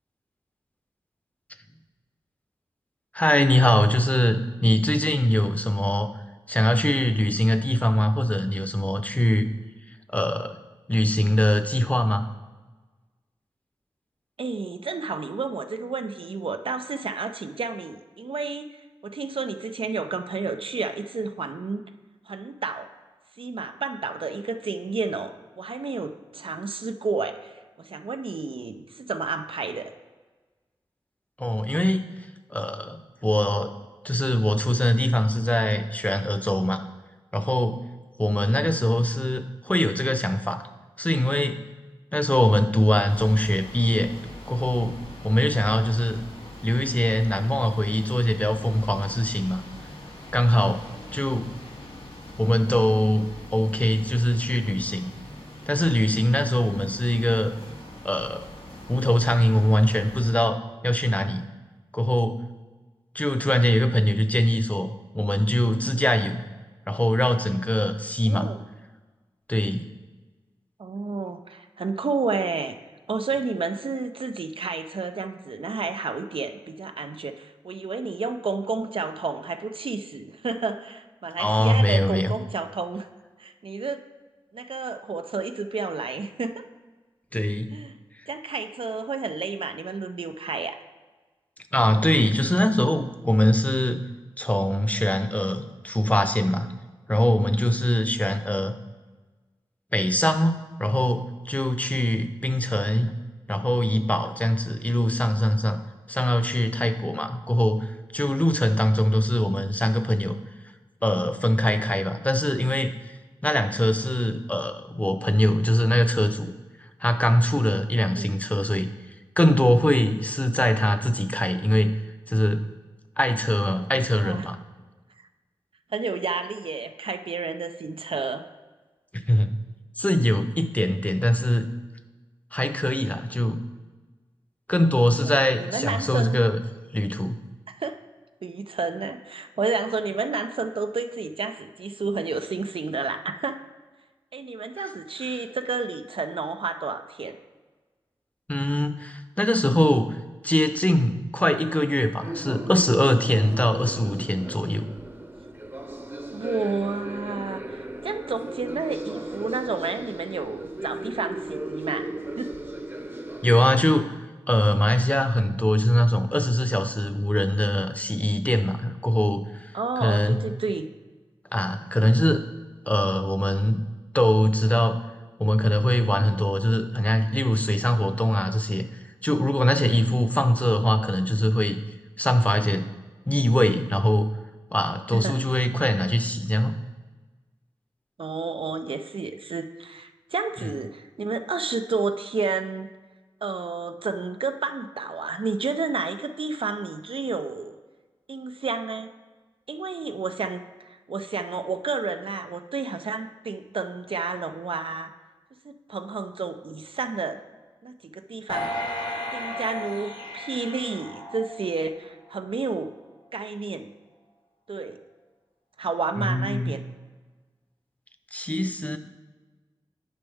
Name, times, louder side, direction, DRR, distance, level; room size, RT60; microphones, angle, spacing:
voice 1, 3.1-6.1 6.5-9.5 10.1-10.6 10.9-12.2 31.4-32.1 32.5-33.7 34.0-36.8 37.3-37.8 38.2-40.6 41.0-41.6 42.1-44.1 44.5-45.0 45.2-46.2 46.6-49.6 50.3-50.8 51.1-51.5 52.4-53.3 53.5-55.1 55.7-57.5 58.0-58.4 58.9-60.6 60.8-61.5 61.9-62.3 63.1-64.9 65.1-66.4 66.9-68.5 69.5-69.9 81.4-82.3 87.3-87.7 91.7-94.0 94.4-96.7 97.1-98.7 99.9-103.1 103.5-105.8 106.1-107.9 108.1-110.4 111.0-112.9 113.4-116.5 117.0-118.9 119.4-121.9 122.3-122.7 123.2-124.6 129.1-129.5 130.0-131.7 132.5-133.6 134.7-136.6 136.9-137.4 148.5-150.2 150.4-154.9 163.4-164.2 164.5-169.7 170.0-170.4 171.5-172.4 172.9-173.8 174.1-175.0 175.4-178.9 179.2-181.8 182.2-182.9 183.3-184.3 184.7-186.8 216.2-216.8 218.3-219.0, left 1 dB, 15° left, 8 dB, 0.7 m, -22 dB
voice 2, 14.4-21.8 22.3-22.9 23.4-29.9 68.2-68.6 70.8-72.8 73.1-83.1 83.4-84.0 84.5-86.6 87.7-88.0 88.3-90.8 118.2-118.3 124.2-124.5 125.9-128.4 135.3-136.4 137.7-138.0 138.4-143.6 144.3-147.4 156.3-162.1 162.4-162.5 169.7-170.9 185.1-185.4 188.2-192.9 193.4-197.8 198.3-199.1 199.7-205.1 205.9-207.4 207.8-208.7 209.3-212.9 213.3-213.9 214.7-215.0 215.8-216.8, right 4 dB, 65° right, 9 dB, 0.5 m, -30 dB
sound 1, 43.1-60.3, left 1 dB, 75° left, 2.3 m, -42 dB
sound 2, 152.2-163.7, right 1 dB, 20° right, 0.8 m, -36 dB
sound 3, 208.5-211.9 212.4-212.5, left 1 dB, 60° left, 1.3 m, -33 dB
10.0 x 5.2 x 3.5 m, 1.3 s
cardioid pair, 50°, 10 cm